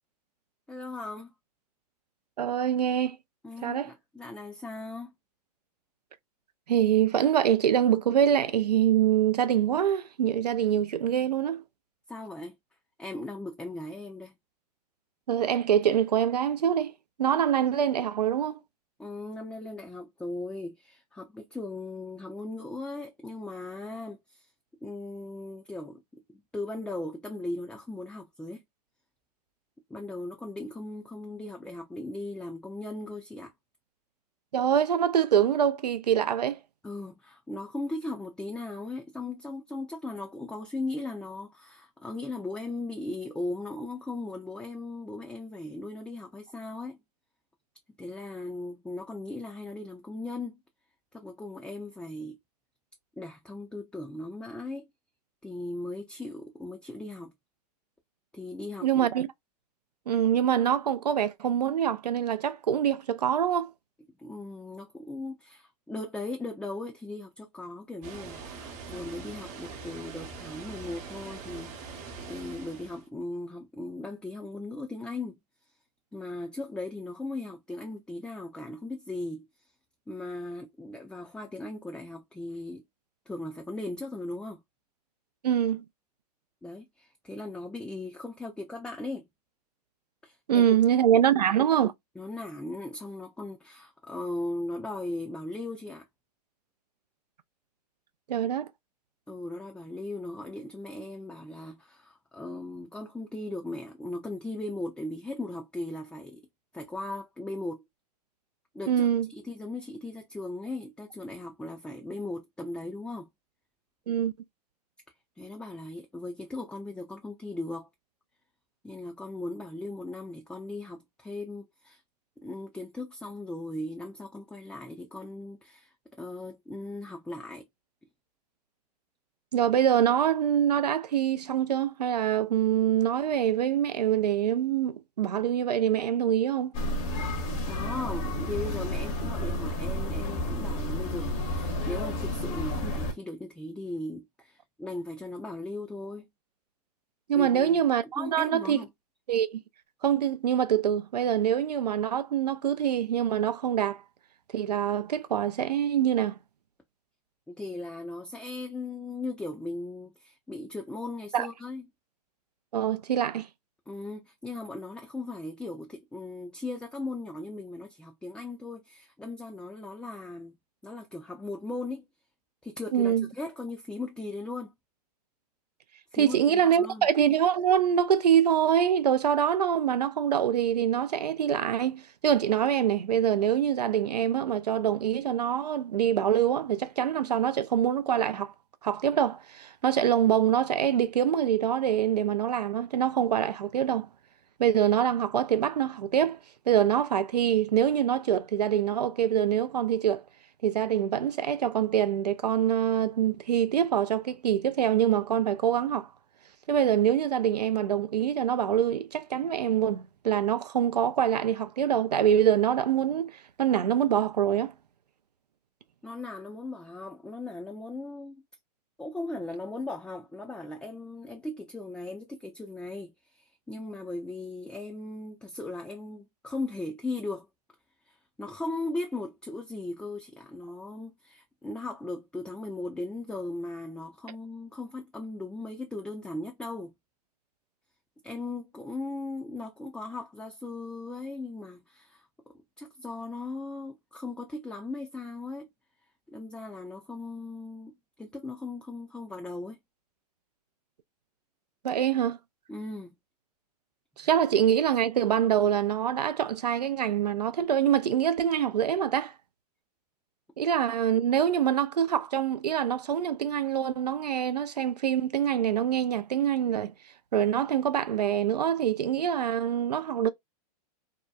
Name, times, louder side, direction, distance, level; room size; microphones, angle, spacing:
voice 1, 0.7-1.3 3.4-5.1 12.1-12.6 13.0-14.3 19.0-24.5 24.8-28.6 29.9-33.5 36.8-47.0 48.0-50.6 51.1-52.4 53.2-54.9 55.4-57.3 58.3-59.1 64.2-75.4 76.1-79.5 80.1-82.8 83.3-84.6 86.6-89.3 90.2-90.7 91.1-91.2 92.2-96.1 99.3-106.4 106.7-107.8 108.7-113.3 115.4-117.9 118.8-122.0 122.4-127.6 137.7-146.3 147.3-147.8 148.2-148.9 157.5-161.9 163.9-170.5 170.8-172.1 172.6-174.7 176.1-177.0 216.0-218.4 219.0-227.5 228.0-236.9 238.2-242.3 242.8-245.7 246.3-247.9 248.2-249.8 252.7-253.1, left 2 dB, 5° left, 0.4 m, -38 dB
voice 2, 2.4-3.2 3.6-3.9 6.7-11.6 15.3-16.9 17.2-18.6 34.5-36.6 58.8-59.3 60.1-63.7 85.4-85.8 90.5-91.9 98.3-98.7 108.9-109.3 114.1-114.3 129.5-136.7 147.3-148.8 149.3-149.6 150.0-154.0 154.5-156.4 161.3-161.5 162.7-163.5 172.9-173.3 176.2-188.5 188.8-194.1 194.6-196.4 196.7-200.2 200.6-206.1 206.7-214.7 251.8-252.4 254.2-259.3 260.6-266.9 267.3-270.3, right 9 dB, 85° right, 0.4 m, -25 dB
Water, 68.0-73.1, right 5 dB, 40° right, 0.9 m, -42 dB
sound 1, 136.7-143.1, left 1 dB, 55° left, 1.0 m, -31 dB
2.8 x 2.1 x 2.3 m
hypercardioid pair, 105°, 20 cm